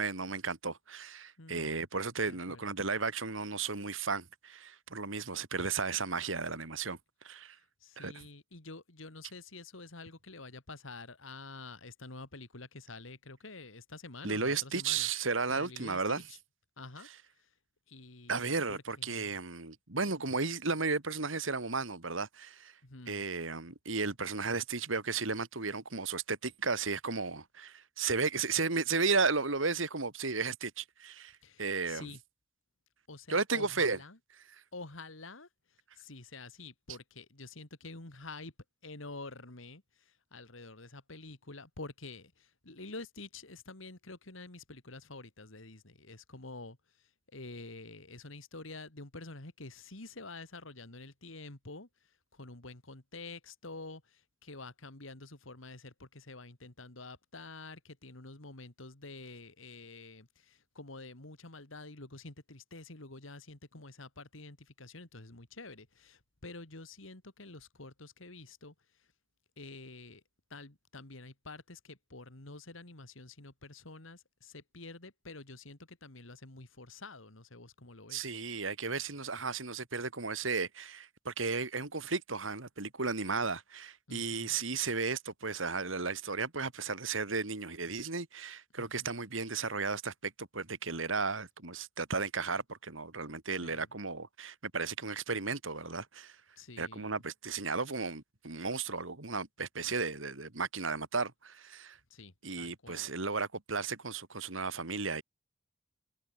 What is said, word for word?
me, no me encantó. Mm, Eh, por eso te, no- con las de live action no, no soy muy fan. Por lo mismo, se pierde esa, esa magia de la animación. Eh, sí, y yo, yo no sé si eso es algo que le vaya a pasar a esta nueva película que sale, creo que esta semana o Lilo la y otra Stitch semana, será la la de Lilo última, y ¿verdad? Stitch. Ajá. A Y ver, porque, porque, mm, bueno, como ahí la mayoría de personajes eran humanos, ¿verdad? ujú, Eh, um, y el personaje de Stitch veo que sí le mantuvieron como su estética, así es como, se ve, se, se, se ve, lo, lo ves y es como, sí, es Stitch. Eh, sí, o yo le sea, tengo fe. ojalá, ojalá sí sea así, porque yo siento que hay un hype enorme alrededor de esa película, porque Lilo y Stitch es también creo que una de mis películas favoritas de Disney. Es como, eh, es una historia de un personaje que sí se va desarrollando en el tiempo, con un buen contexto, que va cambiando su forma de ser porque se va intentando adaptar, que tiene unos momentos de... eh, como de mucha maldad y luego siente tristeza y luego ya siente como esa parte de identificación, entonces es muy chévere. Pero yo siento que en los cortos que he visto, eh, tal, también hay partes que por no ser animación sino personas se pierde, pero yo siento que también lo hacen muy forzado, no sé vos cómo lo ves. Sí, hay que ver si no, ajá, si no se pierde como ese, porque hay, hay un conflicto, ajá, en la película animada. Y Ujú, sí se ve esto, pues, ajá, la, la historia, pues, a pesar de ser de niños y de Disney, creo que está ujú, muy bien desarrollado este aspecto, pues, de que él era, como se trata de encajar, porque no, realmente él era como, me parece que un experimento, ¿verdad? Era como sí, una, pues, diseñado como un, un monstruo, algo como una especie de, de- de máquina de matar. sí, tal Y pues cual. él logra acoplarse con su, con su nueva familia.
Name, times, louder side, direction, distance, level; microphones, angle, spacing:
voice 1, 0.0-7.0 7.2-7.6 8.0-8.1 14.2-16.2 18.3-22.7 23.1-32.1 33.3-34.0 78.1-96.4 96.8-102.0 102.4-105.2, right 4 dB, 80° right, 2.5 m, -34 dB
voice 2, 1.4-1.7 2.2-2.6 7.5-15.1 15.5-16.4 16.8-17.1 17.3-17.5 17.9-19.4 22.8-23.2 31.4-32.2 33.1-34.2 34.7-38.5 38.8-69.1 69.6-70.2 70.5-78.3 84.1-84.6 88.8-89.1 93.5-93.9 96.6-97.2 102.1-103.1, left 3 dB, 85° left, 2.7 m, -48 dB
head